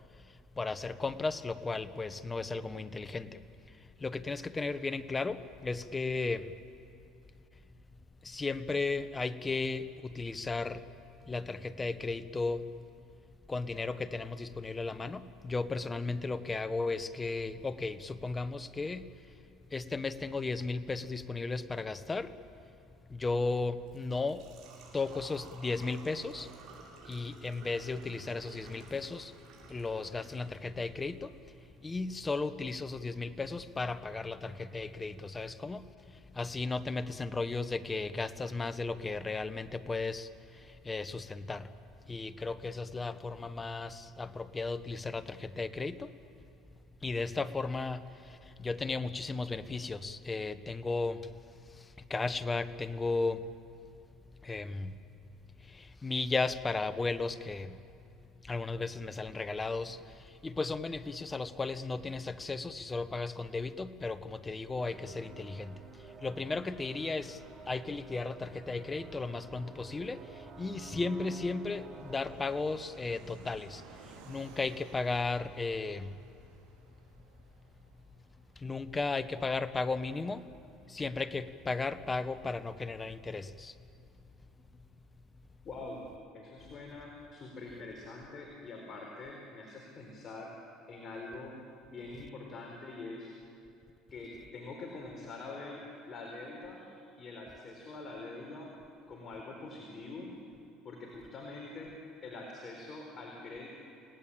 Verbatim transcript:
para hacer compras, lo cual pues no es algo muy inteligente. Lo que tienes que tener bien en claro es que siempre hay que utilizar la tarjeta de crédito con dinero que tenemos disponible a la mano. Yo personalmente lo que hago es que, ok, supongamos que este mes tengo diez mil pesos disponibles para gastar. Yo no toco esos diez mil pesos y en vez de utilizar esos diez mil pesos, los gasto en la tarjeta de crédito y solo utilizo esos diez mil pesos para pagar la tarjeta de crédito. ¿Sabes cómo? Así no te metes en rollos de que gastas más de lo que realmente puedes eh, sustentar. Y creo que esa es la forma más apropiada de utilizar la tarjeta de crédito. Y de esta forma yo he tenido muchísimos beneficios. Eh, tengo cashback, tengo eh, millas para vuelos que algunas veces me salen regalados. Y pues son beneficios a los cuales no tienes acceso si solo pagas con débito. Pero como te digo, hay que ser inteligente. Lo primero que te diría es, hay que liquidar la tarjeta de crédito lo más pronto posible. Y siempre, siempre dar pagos eh, totales. Nunca hay que pagar... Eh, Nunca hay que pagar pago mínimo, siempre hay que pagar pago para no generar intereses. Wow, eso suena súper interesante y aparte me haces pensar en algo bien importante y es que tengo que comenzar a ver la deuda y el acceso a la deuda como algo positivo, porque justamente el acceso al crédito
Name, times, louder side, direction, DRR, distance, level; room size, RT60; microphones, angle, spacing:
voice 1, 0.6-3.4 4.0-6.5 8.2-10.8 11.3-12.7 13.5-19.1 19.7-22.3 23.1-24.4 24.9-26.5 27.1-29.3 29.7-31.3 31.8-35.8 36.3-40.3 40.5-41.7 42.1-46.1 47.0-51.3 51.8-51.9 52.1-53.4 54.4-55.0 55.7-57.8 58.5-60.0 60.4-65.8 66.2-67.4 67.7-73.8 74.3-76.2 78.6-80.4 80.9-83.7, left 3 dB, 20° left, 12 dB, 1.1 m, -35 dB
Engine / Trickle dribble / Fill (with liquid), 23.2-35.2, right 3 dB, 60° right, 7.8 m, -56 dB
sound 1, 64.8-72.6, right 4 dB, 40° right, 3.6 m, -50 dB
Fixed-wing aircraft airplane, 69.6-88.0, right 4 dB, 85° right, 5.1 m, -60 dB
voice 2, 85.6-86.1 86.3-90.6 90.9-91.6 91.8-93.4 94.1-98.7 99.1-100.3 100.8-101.9 102.2-103.7, left 3 dB, 35° left, 0 dB, 4.3 m, -45 dB
29.0 x 18.5 x 8.8 m, 2.6 s
supercardioid pair, 105°, 0 cm